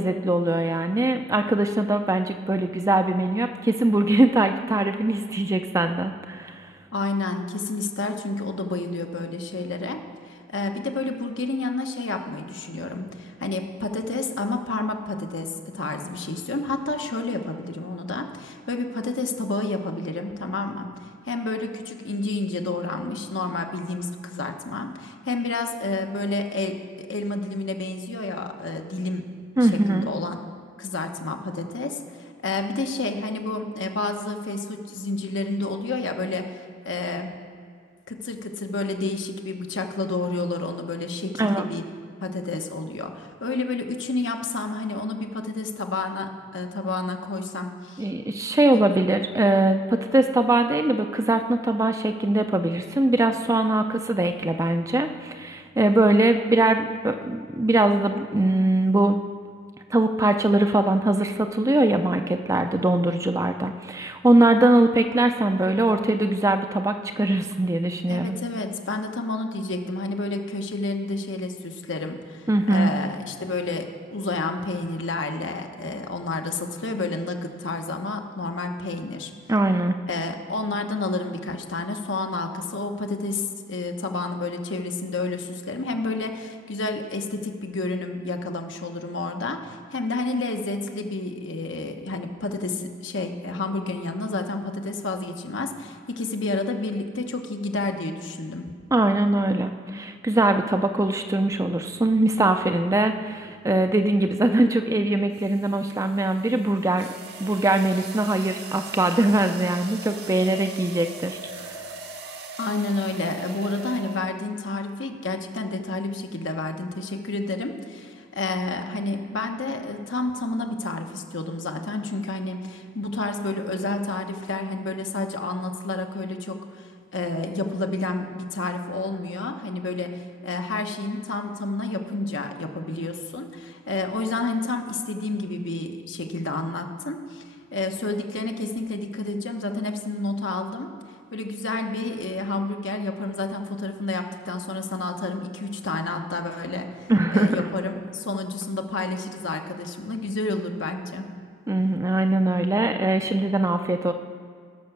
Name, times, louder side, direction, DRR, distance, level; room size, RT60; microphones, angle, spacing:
voice 1, 0.0-6.7 29.6-30.1 41.4-41.7 48.0-59.2 59.9-68.4 72.5-72.9 79.5-80.0 98.9-107.1 107.4-111.8 147.1-147.6 151.7-154.1, right 2 dB, 15° right, 7 dB, 0.4 m, -22 dB
voice 2, 6.9-10.0 10.3-29.2 29.6-30.4 30.8-36.6 36.8-37.3 38.1-41.8 42.2-48.1 68.1-79.3 80.1-98.7 112.6-140.9 141.3-151.3, left 3 dB, 75° left, 4 dB, 1.1 m, -30 dB
sound 1, 103.4-103.7 105.4-114.6, right 3 dB, 55° right, 1.0 m, -40 dB
17.0 x 5.9 x 6.7 m, 2.2 s
head